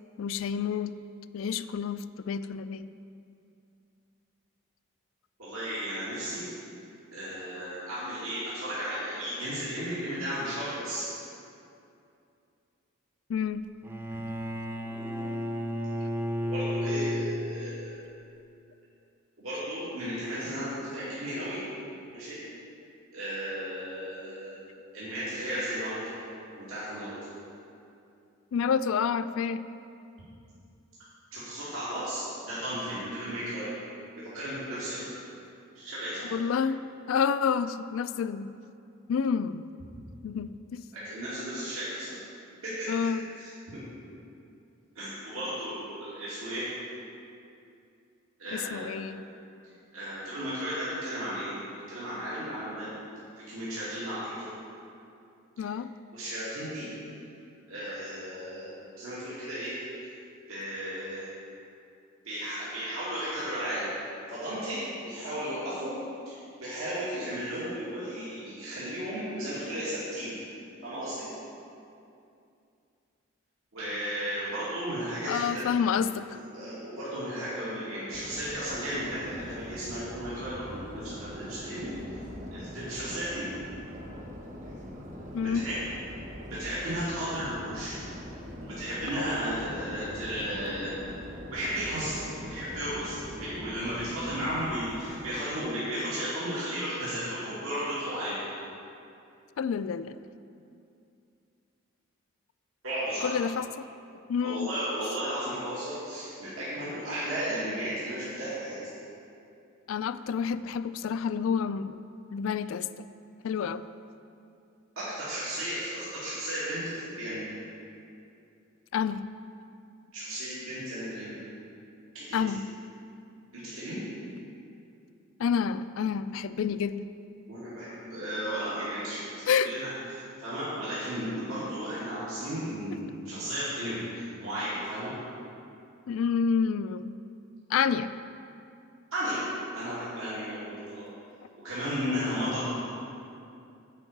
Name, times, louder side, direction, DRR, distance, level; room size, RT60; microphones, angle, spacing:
voice 1, 0.2-0.9 1.3-2.9 13.3-13.6 28.5-29.6 36.3-38.5 39.1-39.6 40.2-40.8 42.9-43.2 48.5-49.2 55.6-55.9 75.3-76.4 85.3-85.7 89.1-89.3 99.6-100.2 103.2-103.9 104.3-104.7 109.9-112.0 112.3-112.9 113.4-113.8 118.9-119.3 122.3-122.7 125.4-127.0 129.5-129.7 136.1-137.1 137.7-138.1, left 6 dB, 70° left, 14 dB, 0.3 m, -29 dB
voice 2, 5.4-6.4 7.1-11.1 16.4-18.0 19.4-21.6 22.1-22.4 23.1-24.5 24.9-26.1 26.6-27.1 31.3-33.7 34.2-35.0 35.7-36.3 40.9-42.1 42.6-43.8 44.9-46.6 48.4-49.3 49.9-51.5 51.9-52.9 53.4-54.5 56.1-56.9 57.7-59.7 60.5-61.3 62.2-63.9 64.3-65.9 66.3-70.3 70.8-71.3 73.7-75.6 76.3-81.9 82.5-83.4 85.4-85.8 86.5-87.9 88.6-91.1 91.4-98.3 102.8-103.3 104.4-108.8 115.0-117.4 120.1-121.4 122.1-122.4 123.5-124.0 127.5-129.2 129.6-135.1 139.1-139.4 139.7-141.0 141.6-142.8, equal, 80° right, -11 dB, 2.4 m, -34 dB
Bowed string instrument, 13.8-17.9, equal, 10° right, 0.3 m, -32 dB
Subway metro underground, 78.1-95.4, equal, 35° right, 1.1 m, -42 dB
8.3 x 5.4 x 7.8 m, 2.6 s
head